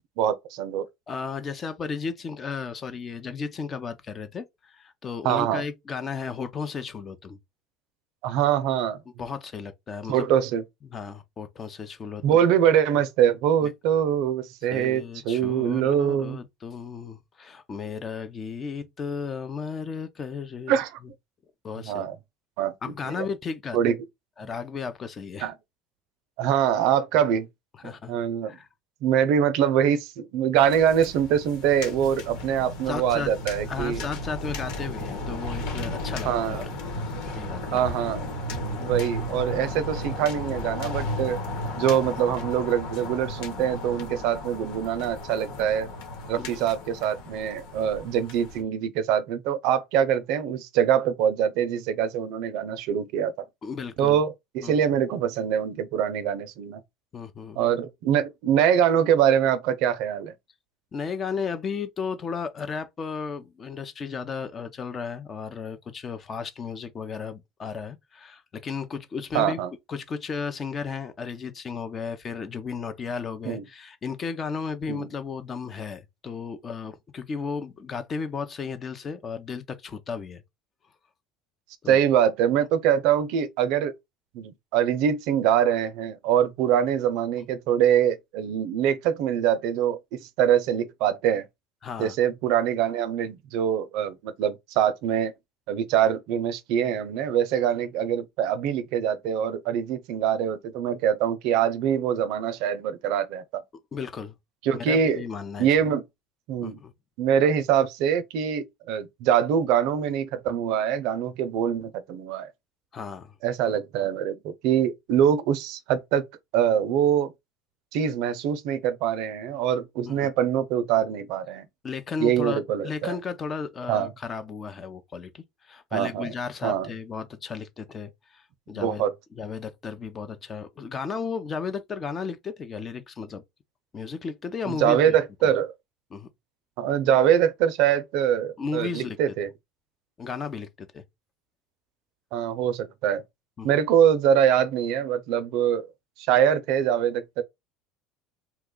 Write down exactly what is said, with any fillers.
बहुत पसंद हो। अ, जैसे आप अरिजीत सिंह अ, सॉरी ये जगजीत सिंह का बात कर रहे थे, तो हाँ उन्हीं का हाँ एक गाना है होठों से छू लो तुम। हाँ हाँ। बहुत सही लगता है मतलब। होठों से, हाँ, होठों से छू लो तुम। बोल भी बड़े मस्त है, होठों से से छू छू लो। लो तुम, मेरा गीत अमर कर दो। बहुत हाँ, सही। बात आप ठीक गाना है। भी ठीक गाते थोड़ी, हैं, राग भी आपका सही है। हाँ आपका भी। हाँ, मैं भी मतलब वही स- गाने गाने सुनते सुनते वो अपने आप में वो साथ आ जाता है साथ, हाँ, कि साथ साथ में गाते भी हैं तो वो एक अच्छा लगता है। हाँ सही बात हाँ है। हाँ। वही, और ऐसे तो सीखा नहीं है गाना, बट जो मतलब हम लोग रेगुलर सुनते हैं तो उनके साथ में गुनगुनाना अच्छा लगता है। रफी साहब के साथ में, अ, जगजीत सिंह जी के साथ में, तो आप क्या करते हैं, उस जगह पे पहुंच जाते हैं जिस जगह से उन्होंने गाना शुरू किया था। बिल्कुल। तो हम्म इसीलिए मेरे को पसंद है उनके पुराने गाने सुनना। हम्म हम्म। और न, नए गानों के बारे में आपका क्या ख्याल है? नए गाने अभी तो थोड़ा रैप इंडस्ट्री ज़्यादा अ, चल रहा है, और कुछ फास्ट म्यूजिक वगैरह आ रहा है। लेकिन कुछ उसमें हाँ भी हाँ। कुछ कुछ सिंगर हैं, अरिजीत सिंह हो गए, फिर जुबिन नौटियाल हो गए। हम्म इनके गानों में भी हम्म मतलब वो दम है। तो अ, क्योंकि वो गाते भी बहुत सही है दिल से, और दिल तक छूता भी है। तो सही बात है। मैं तो कहता हूँ कि अगर अरिजीत सिंह गा रहे हैं और पुराने जमाने के थोड़े लेखक मिल जाते जो इस तरह से लिख पाते हैं, हाँ। जैसे पुराने गाने हमने जो अ, मतलब साथ में विचार विमर्श किए हैं हमने, वैसे गाने अगर अभी लिखे जाते और अरिजीत सिंह गा रहे होते तो मैं कहता हूँ कि आज भी वो जमाना शायद बरकरार रहता। बिल्कुल। क्योंकि मेरा भी यही मानना है ये इसमें। म- हम्म, हम्म, मेरे हिसाब से कि अ, जादू गानों में नहीं खत्म हुआ है, गानों के बोल में खत्म हुआ है। हाँ। ऐसा लगता है मेरे को कि लोग उस हद तक अ, वो चीज महसूस नहीं कर पा रहे हैं और उसने हम्म, पन्नों पे उतार नहीं पा रहे हैं। लेखन यही थोड़ा, मेरे को लगता लेखन है। का थोड़ा अ, हाँ खराब हुआ है वो क्वालिटी। हाँ पहले हाँ गुलजार साहब हाँ। थे, बहुत अच्छा लिखते थे। जावेद बहुत। जावेद अख्तर भी बहुत अच्छा गाना, वो जावेद अख्तर गाना लिखते थे क्या, लिरिक्स मतलब म्यूजिक लिखते थे या मूवीज जावेद लिखते थे? अख्तर, हाँ जावेद अख्तर शायद अ, अ, मूवीज लिखते लिखते थे। थे, गाना भी लिखते थे। हाँ हो सकता है। हम्म, मेरे को जरा याद नहीं है, मतलब शायर थे जावेद अख्तर।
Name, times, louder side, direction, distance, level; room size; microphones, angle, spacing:
voice 1, 0.2-0.9 5.2-5.6 8.2-9.0 10.1-10.6 12.2-16.4 20.7-20.9 21.8-22.2 22.6-22.7 23.1-23.3 23.7-24.0 25.4-25.5 26.4-27.5 28.1-28.6 29.0-34.0 36.2-36.6 37.7-38.3 38.8-41.4 41.8-45.9 46.3-53.3 54.0-56.8 57.6-60.3 69.3-69.7 73.4-73.6 74.9-75.1 81.9-83.9 84.3-91.5 92.0-95.3 95.7-103.6 104.6-105.2 105.6-106.0 106.5-106.8 107.2-112.5 113.4-116.3 116.5-117.3 117.9-121.7 122.2-123.1 123.9-124.1 125.9-126.3 126.6-126.9 128.8-129.1 134.7-135.7 136.8-139.5 142.3-143.2 143.6-145.9 146.2-147.4, right 9 dB, 70° right, 0.5 m, -24 dB
voice 2, 1.1-7.4 9.2-10.3 10.8-12.4 13.6-13.7 14.7-20.7 21.6-22.1 22.8-23.8 24.4-25.5 27.8-28.2 28.4-28.7 32.9-33.3 33.7-36.7 37.3-37.9 38.6-38.9 46.4-46.6 53.6-54.2 54.6-54.8 57.1-57.6 60.9-69.6 69.9-80.4 81.8-82.0 91.8-92.1 103.9-104.4 104.7-105.8 106.6-106.9 112.9-113.3 120.0-120.3 121.8-129.0 129.3-133.4 133.9-135.2 135.4-135.5 136.1-136.3 138.6-139.2 140.2-141.0 143.6-143.7, left 5 dB, 30° left, 0.6 m, -34 dB
sound 1, 30.5-48.6, left 1 dB, 80° left, 1.4 m, -34 dB
2.9 x 2.3 x 3.6 m
supercardioid pair, 115°, 0 cm